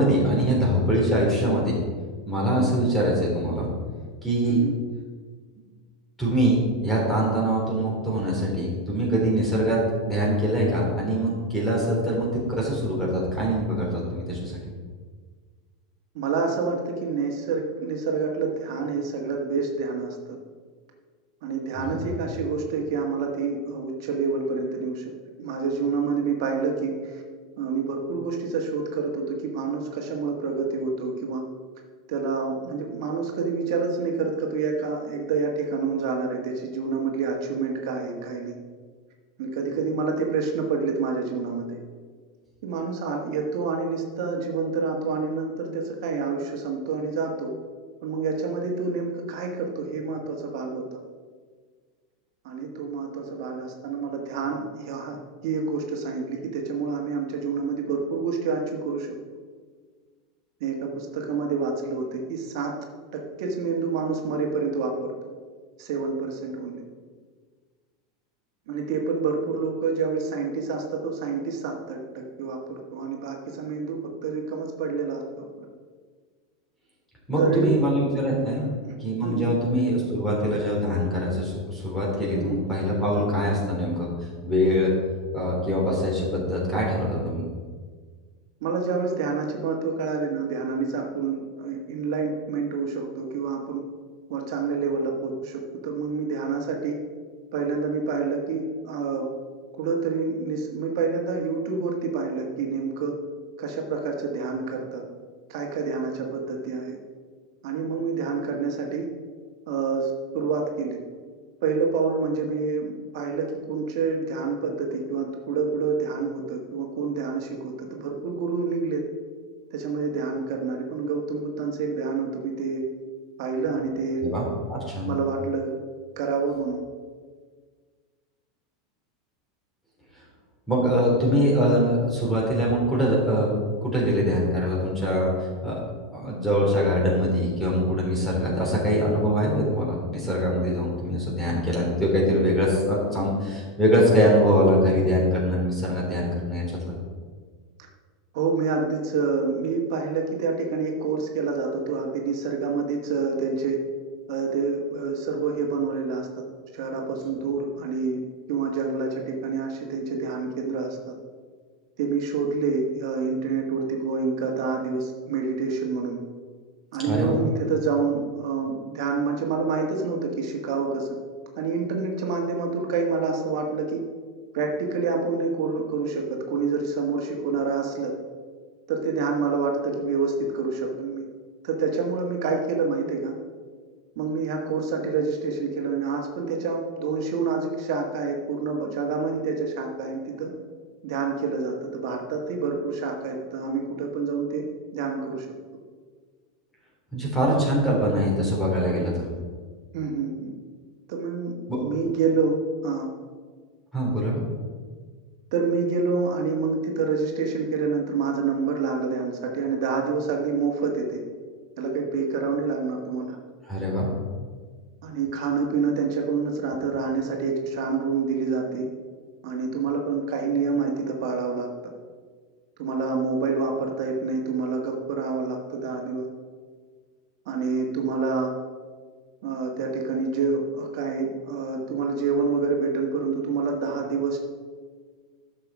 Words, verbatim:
आणि या धावपळीच्या आयुष्यामध्ये मला असं विचारायचं आहे तुम्हाला, की तुम्ही या ताणतणावातून मुक्त होण्यासाठी तुम्ही कधी निसर्गात ध्यान केलंय का? आणि मग केलं असेल तर मग ते कसं सुरू करतात? काय नेमकं करतात तुम्ही त्याच्यासाठी? मला असं वाटतं, की नैसर्ग निसर्गातलं ध्यान हे सगळ्यात बेस्ट ध्यान असतं आणि अरे ध्यानच वाह! एक अशी गोष्ट आहे, की आम्हाला ती अ, उच्च लेव्हलपर्यंत नेऊ शकते. माझ्या जीवनामध्ये मी पाहिलं, की अ, मी भरपूर गोष्टीचा शोध करत होतो, की माणूस कशामुळे प्रगती होतो किंवा त्याला म्हणजे माणूस कधी विचारच नाही करत, का तो एका एकदा या ठिकाणाहून जाणार आहे. त्याची जीवनामधली अचीव्हमेंट काय आहे, काय नाही. आणि कधी-कधी मला ते प्रश्न पडलेत माझ्या जीवनामध्ये, की माणूस आ येतो आणि नुसता जिवंत राहतो आणि नंतर त्याचं काय आयुष्य संपतो आणि जातो. पण मग याच्यामध्ये तो नेमकं काय करतो हे महत्त्वाचा भाग होता. आणि तो महत्त्वाचा भाग असताना मला ध्यान ह्या ही एक गोष्ट सांगितली, की त्याच्यामुळे आम्ही आमच्या जीवनामध्ये भरपूर गोष्टी अचीव्ह करू शकतो. मी एका पुस्तकामध्ये वाचलं होतं, की सात टक्के च मेंदू माणूस मरेपर्यंत वापरतो. सात टक्के ओन्ली. आणि ते पण भरपूर लोकं ज्यावेळेस सायंटिस्ट असतात, तो सायंटिस्ट सात टक्के वापरतो आणि बाकीचा मेंदू फक्त रिकामाच पडलेला असतो आपला. मग तर तुम्ही मला विचारायचं आहे, हं, की मग हं, जेव्हा तुम्ही सुरुवातीला जेव्हा ध्यान करायचं सु सुरुवात केली, हं, मग पहिलं पाऊल काय असतं नेमकं? वेळ अ, किंवा बसायची पद्धत काय ठरवता तुम्ही? मला ज्यावेळेस ध्यानाचे महत्त्व कळाले ना, ध्यानानेच आपण अ, एनलाइटमेंट होऊ शकतो किंवा आपण वर चांगल्या लेव्हलला पोहोचू शकतो. तर मग मी ध्यानासाठी पहिल्यांदा मी पाहिलं, की अ, कुठेतरी निस मी पहिल्यांदा YouTubeवरती पाहिलं, की नेमकं कशा प्रकारचं ध्यान करतात. काय-काय ध्यानाच्या पद्धती आहेत आणि मग मी ध्यान करण्यासाठी अ, सुरुवात केली. पहिलं पाऊल म्हणजे मी पाहिलं, की कोणचे ध्यान पद्धती किंवा कुठं-कुठं ध्यान होतं किंवा कोण ध्यान शिकवतं. तर भरपूर गुरु निघालेत त्याच्यामध्ये ध्यान करणारे. पण गौतम बुद्धांचं एक ध्यान होतं. मी ते पाहिलं आणि ते अरे वाह! फार छान. मला वाटलं करावं म्हणून. मग अ, तुम्ही अ, सुरुवातीला मग कुठं अ, कुठे गेले ध्यान करायला? तुमच्या अ, अ, जवळच्या गार्डनमध्ये किंवा मग कुठे निसर्गात असा काही अनुभव आहे का तुम्हाला? निसर्गामध्ये जाऊन तुम्ही असं ध्यान केलं आणि तो काहीतरी वेगळाच अ, चांग वेगळाच काही अनुभव आला घरी ध्यान करणं आणि निसर्गात ध्यान करणं याच्यातला? हो, मी अगदीच अ, मी पाहिलं की त्या ठिकाणी एक कोर्स केला जातो. तो अगदी निसर्गामध्येच अ, त्यांचे अ, ते अ, सर्व हे बनवलेले असतात. शहरापासून दूर आणि किंवा जंगलाच्या ठिकाणी असे त्यांचे ध्यान केंद्र असतात. ते मी शोधले अ, इंटरनेटवरती गोएंका दहा दिवस मेडिटेशन म्हणून आणि अरे मग वाह! मी तिथं जाऊन अ, ध्यान म्हणजे मला माहीतच नव्हतं की शिकावं कसं आणि इंटरनेटच्या माध्यमातून काही मला असं वाटलं की प्रॅक्टिकली आपण नाही करू करू शकत. कोणी जरी समोर शिकवणारं असलं, तर ते ध्यान मला वाटतं की व्यवस्थित करू शकेन मी. तर त्याच्यामुळं मी काय केलं माहिती आहे का? मग मी ह्या कोर्ससाठी रजिस्ट्रेशन केलं आणि आज पण त्याच्या दोनशे अधिक शाखा आहेत. पूर्ण ब जगामध्ये त्याच्या शाखा आहेत. तिथं ध्यान केलं जातं. तर भारतातही भरपूर शाखा आहेत. तर आम्ही कुठे पण जाऊन ते ध्यान करू शकतो. म्हणजे फारच छान कल्पना आहे तसं बघायला गेलं तर. हं, हं, हं. तर मग ब मी गेलो हां. हां, बोला ना. तर मी गेलो आणि मग तिथं रजिस्ट्रेशन केल्यानंतर माझा नंबर लागला ध्यानसाठी आणि दहा दिवस अगदी मोफत आहे ते. त्याला काही पे करावं नाही लागणार तुम्हाला. अरे वाह! आणि खाणं-पिणं त्यांच्याकडूनच राहतं. राहण्यासाठी एक छान रूम दिली जाते आणि तुम्हाला पण काही नियम आहेत तिथं पाळावं लागतं. तुम्हाला मोबाईल वापरता येत नाही. तुम्हाला गप्प राहावं लागतं दहा दिवस आणि तुम्हाला अ, त्या ठिकाणी जे अ, काय अ, तुम्हाला जेवण वगैरे भेटेल, परंतु तुम्हाला दहा दिवस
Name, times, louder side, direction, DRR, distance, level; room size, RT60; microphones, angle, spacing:
voice 1, 0.0-1.8 2.3-3.7 4.2-4.6 6.2-14.6 21.7-22.1 77.3-78.7 79.0-84.1 84.4-84.9 85.3-87.4 124.2-125.1 130.7-133.5 133.8-135.8 136.1-146.9 167.1-167.4 197.1-199.3 201.7-201.8 203.9-204.5 213.6-214.1, equal, 5° left, -4 dB, 3.3 m, -23 dB
voice 2, 4.5-4.8 16.1-20.4 21.4-25.1 25.4-27.2 27.6-31.4 32.1-38.6 39.4-41.8 42.6-47.5 48.0-50.8 52.4-59.1 60.6-62.7 63.1-65.1 65.8-66.8 68.7-75.2 77.4-77.7 78.8-78.9 79.2-79.5 82.3-82.6 88.6-93.8 94.3-97.0 97.5-99.3 99.7-103.1 103.6-105.0 105.5-107.0 107.6-109.1 109.7-111.0 111.6-119.0 119.7-122.8 123.4-124.3 125.0-125.8 126.2-126.8 148.3-153.8 154.3-156.3 156.7-158.2 158.5-161.0 162.0-166.2 166.9-171.1 171.6-174.0 174.5-178.1 178.9-181.2 181.6-183.3 184.1-190.5 191.0-194.6 194.9-195.4 198.9-199.4 199.9-200.5 201.1-201.5 201.8-203.1 205.5-211.2 211.8-213.4 215.0-218.9 219.4-221.7 222.8-226.3 227.5-228.5 229.4-234.4, right 5 dB, 65° right, 1 dB, 1.6 m, -27 dB
11.5 x 6.7 x 4.8 m, 1.5 s
supercardioid pair, 155°, 3 cm